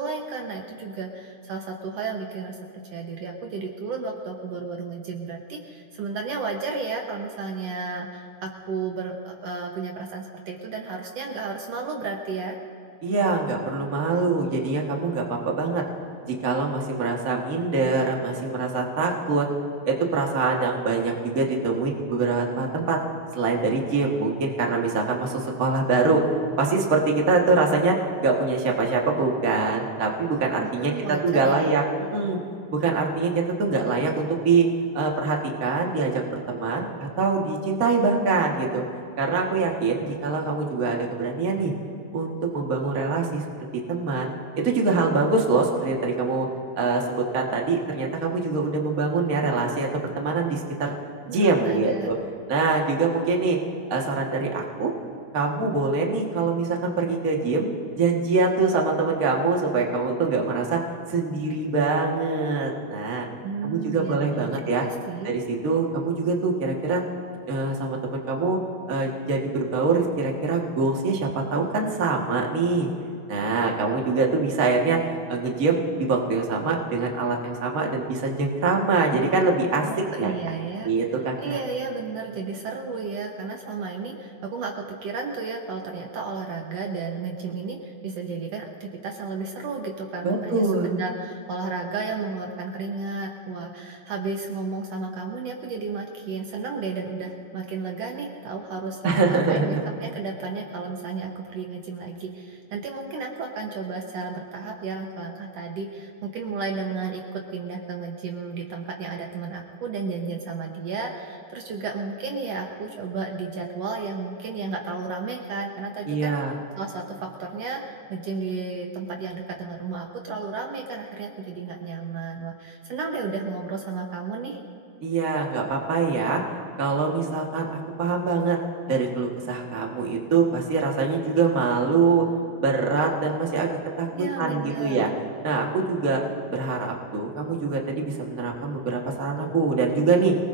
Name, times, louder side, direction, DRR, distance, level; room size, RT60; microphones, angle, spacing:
voice 1, 0.0-2.6 2.9-12.6 30.6-31.7 51.3-52.1 63.4-65.3 79.9-80.9 81.4-99.0 99.3-116.3 116.8-124.6 134.1-135.1, right 4 dB, 65° right, 2 dB, 2.0 m, -33 dB
voice 2, 13.0-15.8 16.2-19.5 19.8-23.0 23.3-26.2 26.6-31.8 32.1-32.4 32.7-34.7 34.9-36.2 36.5-38.8 39.2-41.7 42.1-43.4 43.9-46.5 46.8-49.9 50.2-50.9 51.3-52.1 52.5-53.6 53.9-54.9 55.3-57.7 57.9-60.8 61.1-63.3 63.6-64.8 65.2-67.0 67.5-68.6 68.9-72.9 73.3-75.0 75.3-79.9 80.2-80.3 80.8-81.6 90.2-90.9 99.0-99.8 116.1-116.5 125.0-126.4 126.8-128.6 128.9-132.2 132.6-134.1 134.4-135.1 135.4-136.2 136.5-140.3, right 4 dB, 35° right, 0 dB, 1.5 m, -24 dB
26.5 x 19.0 x 2.6 m, 2.4 s
omnidirectional pair, 3.4 m